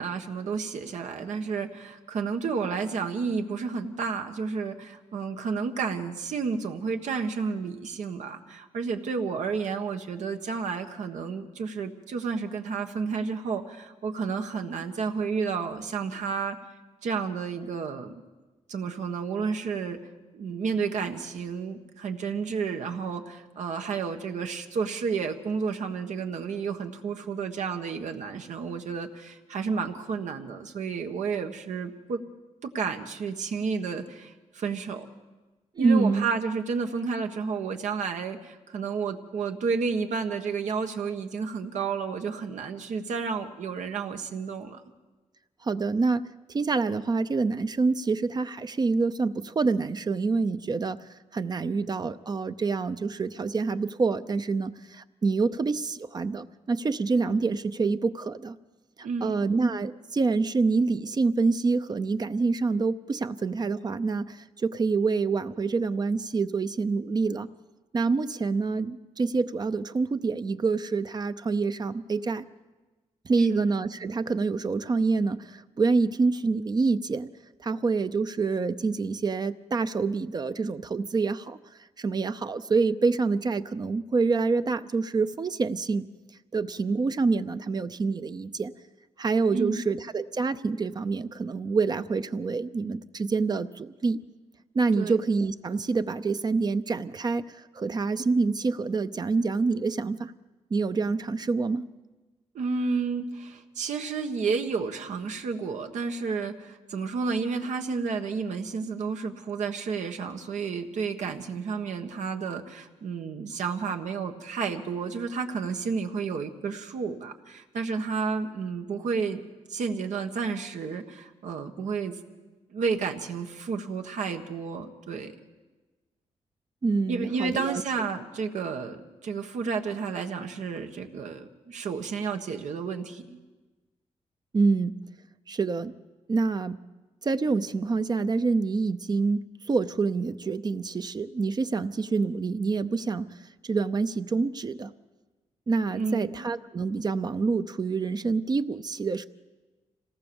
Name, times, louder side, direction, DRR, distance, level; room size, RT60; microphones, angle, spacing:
voice 1, 0.0-16.6 17.0-18.2 18.7-20.0 20.3-32.2 32.6-35.1 35.8-44.8 59.0-59.3 73.5-73.6 89.5-89.8 95.0-95.2 102.5-119.4 119.7-122.2 122.7-125.3 127.1-133.2 145.9-146.5, right 5 dB, 80° right, 5 dB, 1.5 m, -31 dB
voice 2, 35.8-36.3 45.6-51.0 51.3-58.5 59.0-67.5 67.9-72.4 73.2-77.3 77.6-81.6 82.0-86.1 86.5-88.7 89.2-94.2 94.7-100.3 100.7-101.9 126.8-127.8 134.5-134.9 135.5-135.9 136.3-136.8 137.2-143.4 143.6-144.9 145.7-149.2, right 4 dB, 35° right, 11 dB, 0.7 m, -27 dB
26.5 x 18.0 x 7.1 m, 1.2 s
wide cardioid pair, 130°, 12 cm